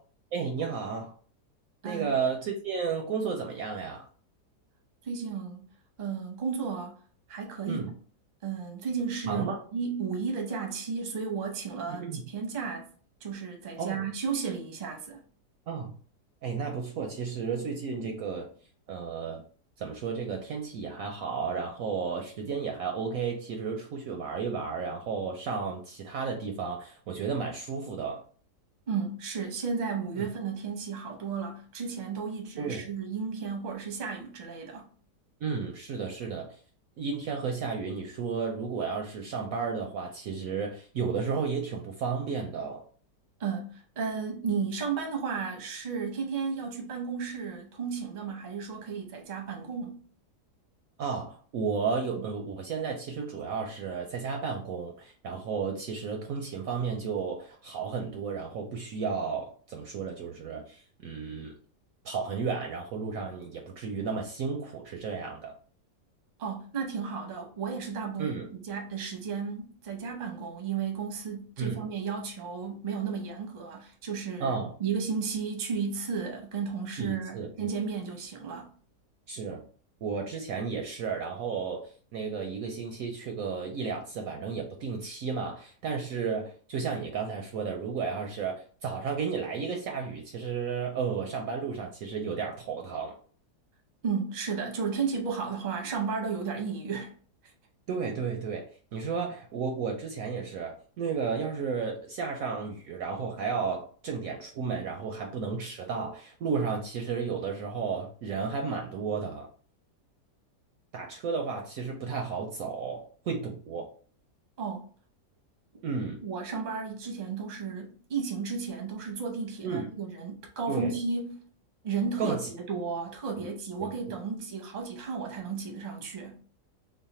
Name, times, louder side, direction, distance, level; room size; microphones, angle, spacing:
voice 1, 0.3-1.1 1.8-4.1 7.7-7.9 9.3-9.6 11.9-12.3 13.8-14.1 15.7-16.0 16.4-18.5 18.9-19.4 19.8-28.2 30.2-30.3 32.6-32.9 35.4-36.6 37.0-42.8 51.0-61.5 62.0-65.5 68.2-68.5 71.6-71.9 74.4-74.7 77.0-77.5 79.3-79.6 80.0-93.2 97.9-109.5 110.9-113.9 115.8-116.2 119.6-119.9 120.7-120.9 122.2-122.5 123.4-123.5 123.8-123.9, right 5 dB, 70° right, 0.9 m, -33 dB
voice 2, 1.8-2.2 5.0-5.7 6.0-7.0 7.3-7.9 8.4-12.9 13.2-15.2 28.9-34.9 43.4-50.0 66.4-68.4 68.6-78.7 94.0-97.1 97.4-97.5 114.6-114.8 116.2-121.4 121.8-126.4, right 5 dB, 40° right, 0.6 m, -33 dB
3.1 x 2.2 x 4.1 m
omnidirectional pair, 1.8 m